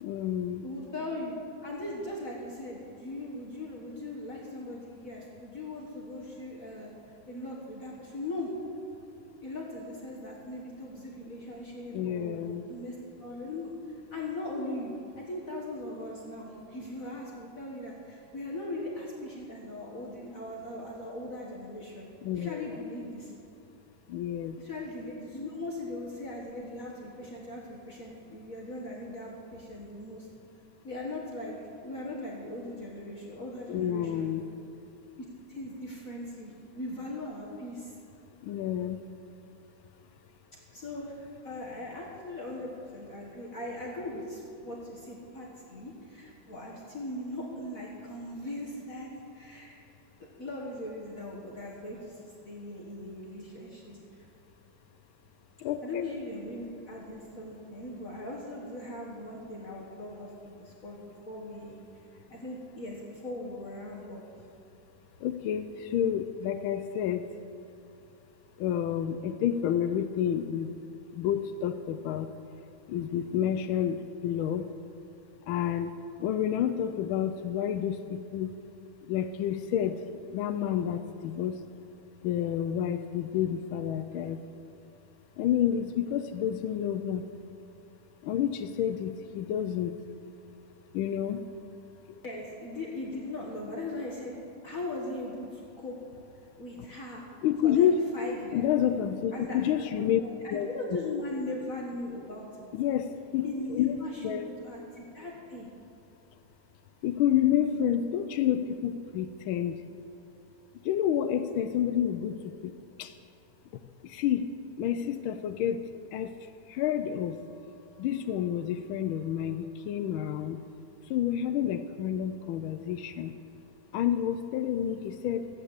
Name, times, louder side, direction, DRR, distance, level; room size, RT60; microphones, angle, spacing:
voice 1, 0.0-0.6 11.9-12.6 22.2-22.9 24.1-24.6 33.7-34.4 38.4-39.0 55.6-56.0 65.2-67.2 68.6-70.7 71.1-72.3 72.9-74.7 75.5-75.9 76.2-78.5 79.0-80.0 80.3-81.6 82.2-84.4 85.4-87.2 88.2-89.9 90.9-91.5 92.1-92.2 97.4-98.0 98.5-100.2 100.5-100.7 102.7-103.4 103.7-104.5 107.0-109.8 110.8-112.7 113.0-113.1 114.0-114.5 114.8-115.8 116.1-116.3 116.7-117.4 118.0-120.6 121.1-123.3 123.9-125.5, left 10 dB, 80° left, 8 dB, 1.4 m, -29 dB
voice 2, 0.6-1.3 1.6-6.9 7.3-8.5 9.4-13.0 13.2-22.1 22.4-23.3 24.6-30.3 30.8-34.3 35.2-37.9 40.7-49.8 50.2-54.3 55.8-61.8 62.3-64.2 92.2-94.4 94.6-96.0 96.6-97.2 97.6-98.7 99.3-99.6 100.0-102.7 103.4-105.7, left 1 dB, 45° left, -3 dB, 1.8 m, -39 dB
14.5 x 8.7 x 8.1 m, 2.7 s
omnidirectional pair, 2.2 m